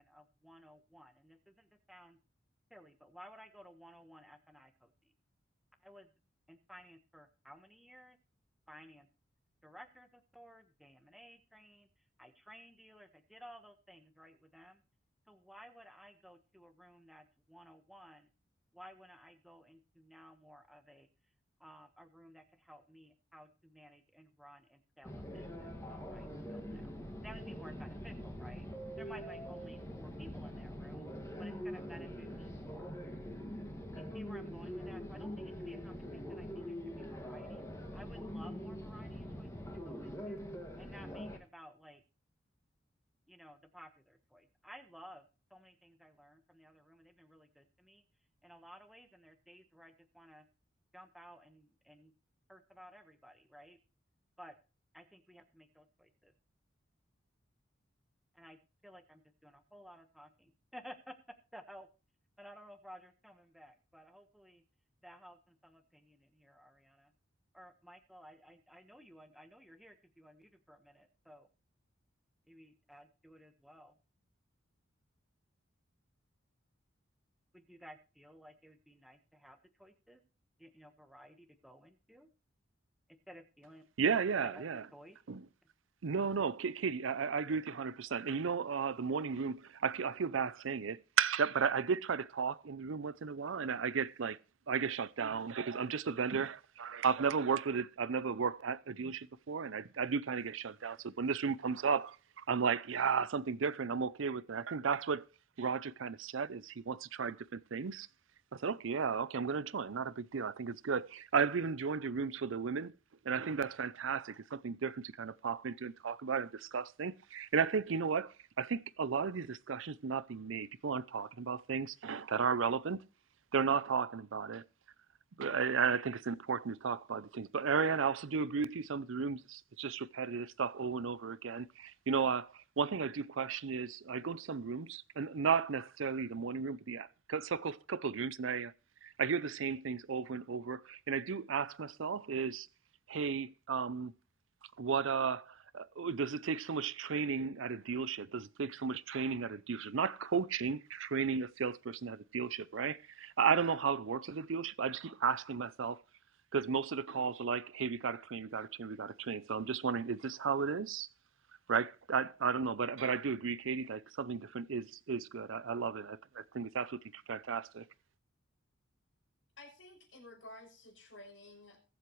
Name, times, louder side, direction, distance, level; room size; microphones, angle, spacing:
voice 1, 0.0-2.2 2.7-4.9 5.8-6.1 6.5-8.2 8.7-9.1 9.6-11.9 12.2-14.8 15.3-18.3 18.7-21.1 21.6-26.9 27.2-28.6 29.0-31.0 31.4-32.9 34.0-37.6 37.9-39.5 39.8-40.4 40.8-42.0 43.3-45.2 45.5-48.0 48.4-50.4 50.9-52.1 52.5-53.8 54.4-54.5 54.9-56.3 58.3-58.6 58.8-61.1 61.5-61.9 62.4-64.6 65.0-67.1 67.5-71.5 72.5-74.0 77.5-80.2 80.6-82.3 83.3-83.9 84.4-85.2, equal, ahead, 1.3 m, -56 dB
sound 1, 25.0-41.4, equal, 15° left, 2.1 m, -44 dB
voice 2, 84.0-84.8 85.3-85.4 86.0-94.4 94.7-105.2 105.6-108.1 108.5-112.9 113.2-123.0 123.5-124.6 125.4-138.7 139.0-142.7 143.1-144.1 144.8-156.0 156.5-161.1 161.7-167.8, right 6 dB, 75° right, 0.6 m, -34 dB
voice 3, 169.6-171.9, left 1 dB, 75° left, 6.6 m, -53 dB
21.5 x 7.9 x 3.2 m
head